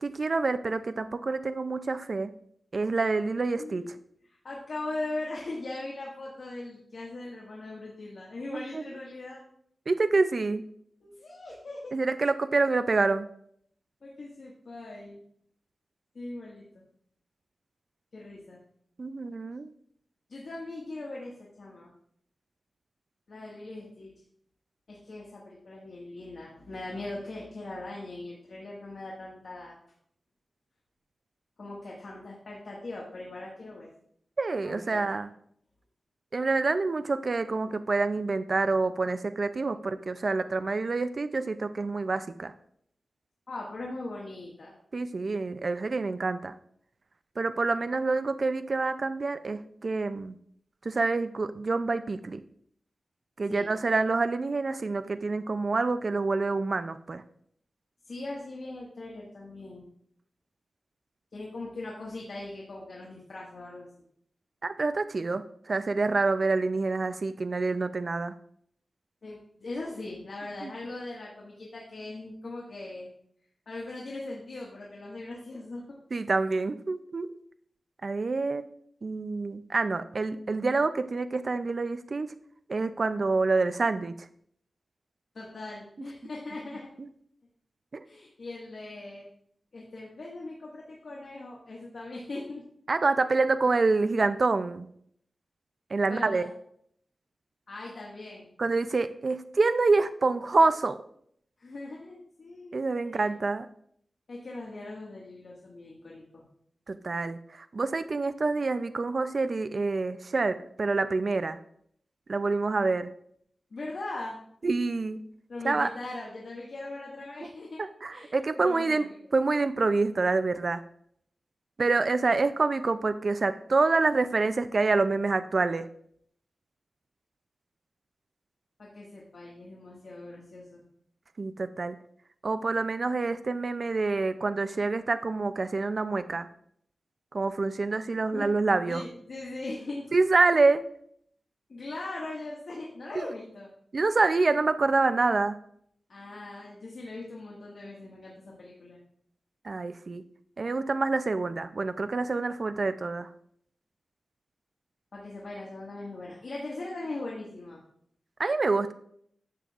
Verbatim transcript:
que quiero ver, pero que tampoco le tengo mucha fe, es la de Lilo y Stitch. Acabo de ver, ya vi la foto del que hace el hermano de Brutila. Es igualito en realidad. ¿Viste que sí? Sí. ¿Será que lo copiaron y lo pegaron? Para que sepáis. Sí, igualito. Qué risa. Uh-huh. Yo también quiero ver esa, chama. La de Lilo y Stitch. Es que esa película es bien linda. Me da miedo que, que la dañen y el trailer no me da tanta... como que tanta expectativa, pero igual la quiero ver. Sí, o sea, en realidad no hay mucho que como que puedan inventar o ponerse creativos, porque, o sea, la trama de Lilo y Stitch yo siento que es muy básica. Ah, pero es muy bonita. Sí, sí, el serie me encanta. Pero por lo menos lo único que vi que va a cambiar es que, mm, tú sabes, Cu- John by Pickley, que ya no Sí. serán los alienígenas, sino que tienen como algo que los vuelve humanos, pues. Sí, así vi en el trailer también. Tienen como que una cosita ahí que como que los disfraza o algo así. Ah, pero está chido. O sea, sería raro ver alienígenas así, que nadie note nada. Sí, eso sí, la verdad, es algo de la comiquita que es como que algo que no tiene sentido, pero que lo hace gracioso. Sí, también. A ver, y... Ah, no, el, el diálogo que tiene que estar en Lilo y Stitch es cuando lo del sándwich. Total. Y el de, este, vende mi, cómprate conejo, eso también. Ah, cuando está peleando con el gigantón en la ¿Verdad? nave. Ay, también. Cuando dice, es tierno y esponjoso. Sí, Eso me encanta. es que los diálogos de Lilo son bien icónicos. Total. Vos sabés que en estos días vi con José eh, Shrek, pero la primera. La volvimos a ver. ¿Verdad? Sí. No me Chava, invitaron, yo también quiero ver otra vez. es que fue muy No, de, fue muy de improviso, la verdad. Pero, o sea, es cómico porque, o sea, todas las referencias que hay a los memes actuales. para que sepáis, es demasiado gracioso. Sí, total. O por lo menos este meme de cuando Shrek está como que haciendo una mueca, como frunciendo así los, la- los labios. Sí, sí, sí. Sí sale. Claro, yo sé. No lo había visto. Yo no sabía, no me acordaba nada. Ah, yo sí lo he visto un montón de veces, me encanta esa película. Ay, sí. A mí me gusta más la segunda. Bueno, creo que la segunda es la favorita de todas. Para que sepáis, la segunda también es muy buena. Y la tercera también es buenísima. A mí me gusta.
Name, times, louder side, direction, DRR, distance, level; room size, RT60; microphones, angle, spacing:
voice 1, 0.0-2.3 2.7-3.8 8.5-8.8 9.9-10.6 11.9-13.3 19.0-19.7 34.4-35.3 36.3-42.5 44.9-46.5 47.4-50.4 50.8-52.4 53.4-57.2 64.6-68.3 70.6-70.7 76.1-77.3 78.0-78.6 79.0-82.3 82.7-84.3 87.9-88.0 92.9-94.9 95.9-96.4 98.6-101.0 102.7-103.7 106.9-111.6 112.3-113.1 114.6-115.2 115.6-115.9 117.4-117.5 117.8-119.1 119.3-120.8 121.8-125.9 131.4-132.0 132.4-136.5 137.3-139.0 140.1-140.8 143.1-143.2 143.9-145.6 149.6-150.2 150.6-153.3 158.4-158.9, right 3 dB, 50° right, 10 dB, 0.4 m, -27 dB
voice 2, 3.6-3.9 4.3-9.4 11.0-11.9 14.0-15.2 16.1-16.8 18.1-18.6 20.3-21.9 23.3-24.1 24.9-29.8 31.6-33.9 34.6-35.2 43.5-44.7 53.5-53.7 58.0-59.9 61.3-63.9 69.2-73.1 73.6-75.8 85.3-86.9 88.0-89.3 89.7-92.6 96.1-96.5 97.7-98.5 101.6-102.8 103.1-103.2 104.3-106.4 113.7-114.4 115.5-117.8 118.1-118.4 118.6-119.1 128.8-130.8 138.3-138.5 138.9-140.1 141.7-143.7 146.1-149.0 155.1-157.8, left 2 dB, 70° left, -4 dB, 1.7 m, -40 dB
12.0 x 7.6 x 2.5 m, 0.66 s
wide cardioid pair, 105°, 0 cm